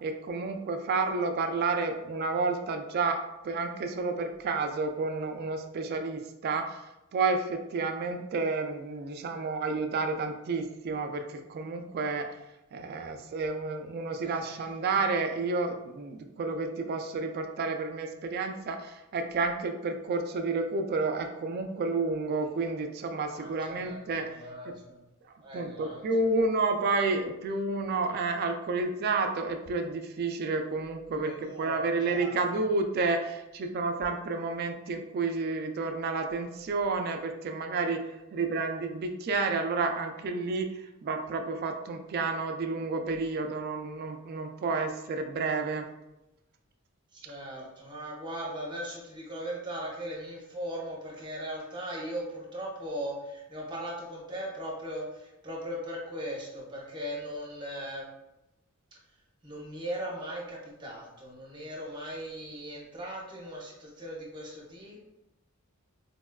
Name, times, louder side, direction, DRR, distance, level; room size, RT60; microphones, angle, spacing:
voice 1, 0.0-6.8 7.1-12.3 12.7-24.3 24.7-24.8 25.5-38.0 38.3-45.9, right 3 dB, 45° right, 5 dB, 0.3 m, -30 dB
voice 2, 14.2-14.6 23.3-25.0 25.4-26.0 31.2-32.4 47.1-58.1 59.4-65.0, equal, 20° right, -3 dB, 0.7 m, -39 dB
4.1 x 2.2 x 2.2 m, 0.93 s
head